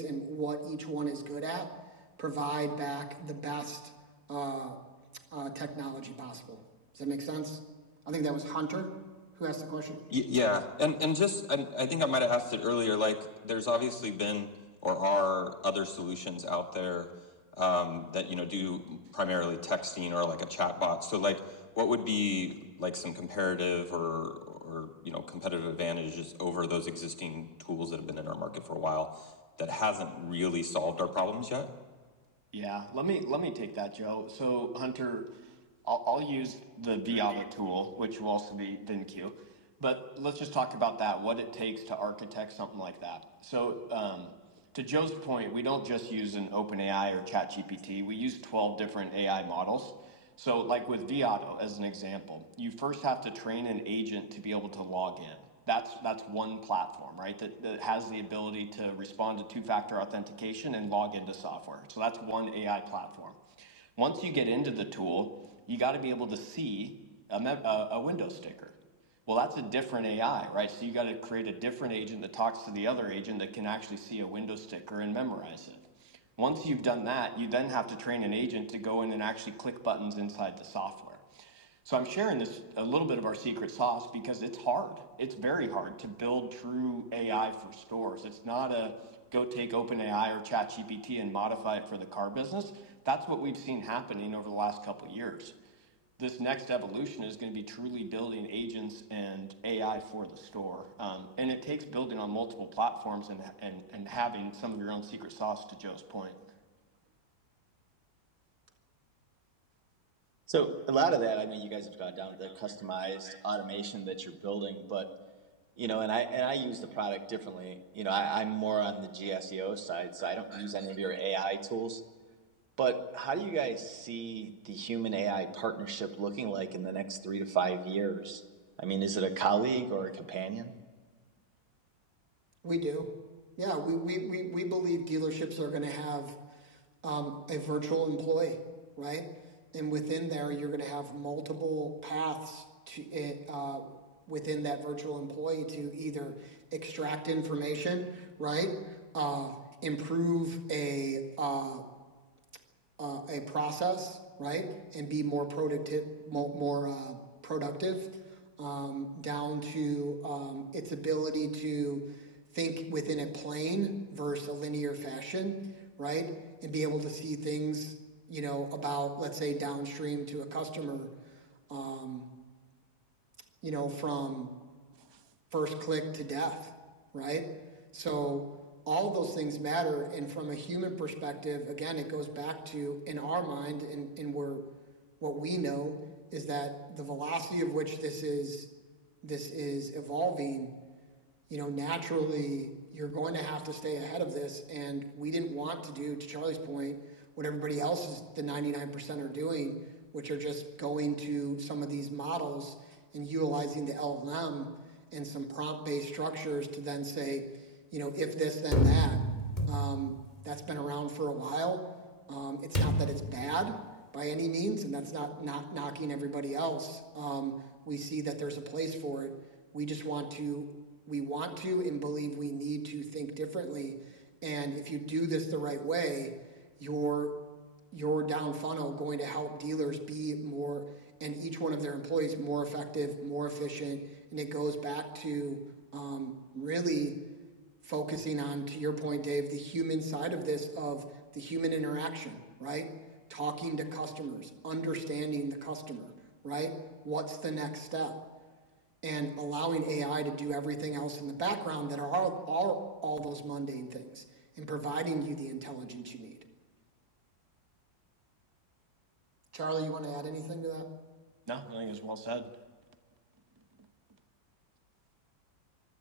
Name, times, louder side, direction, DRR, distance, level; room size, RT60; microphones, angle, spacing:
voice 1, 0.0-1.7 2.2-3.8 4.3-4.8 5.3-6.6 6.9-7.6 8.1-8.9 9.4-10.0 112.4-112.5 113.2-113.4 120.2-120.6 132.6-133.1 133.6-136.3 136.6-136.8 137.0-138.6 139.0-139.3 139.7-143.9 144.3-149.5 149.8-151.8 153.0-157.2 157.4-158.1 158.6-165.6 166.0-166.3 166.6-167.9 168.3-171.1 171.7-172.2 173.6-174.5 175.5-176.7 177.1-177.5 177.9-178.5 178.9-184.6 185.2-186.0 186.3-188.7 189.2-190.7 191.5-197.0 197.4-199.8 200.1-202.7 203.1-204.7 205.1-207.4 207.9-209.2 209.7-210.2 210.4-211.8 212.3-213.8 214.1-217.5 217.9-219.3 219.7-220.7 221.1-226.3 226.8-227.3 227.9-230.8 231.2-235.6 235.9-237.1 237.8-241.0 241.3-242.9 243.3-246.1 246.4-246.7 247.0-248.1 249.0-254.2 254.6-256.4 259.5-260.9, right 3 dB, 50° right, 4 dB, 2.6 m, -34 dB
voice 2, 10.1-13.2 13.4-14.5 14.8-17.1 17.6-21.4 21.8-29.3 29.6-31.7, left 4 dB, 45° left, 7 dB, 1.1 m, -31 dB
voice 3, 32.5-35.3 35.8-39.3 39.8-44.3 44.7-49.9 50.4-65.3 65.7-66.9 67.3-68.7 69.3-75.8 76.4-88.9 89.3-95.5 96.2-106.3 261.5-262.5, right 3 dB, 20° right, 8 dB, 0.7 m, -33 dB
voice 4, 110.5-115.1 115.8-122.0 122.8-128.4 128.8-130.7, right 6 dB, 90° right, 7 dB, 2.3 m, -33 dB
sound 1, 208.7-210.2 212.7-213.3, equal, 20° left, 3.2 m, -28 dB
24.0 x 16.0 x 8.9 m, 1.5 s
omnidirectional pair, 2.1 m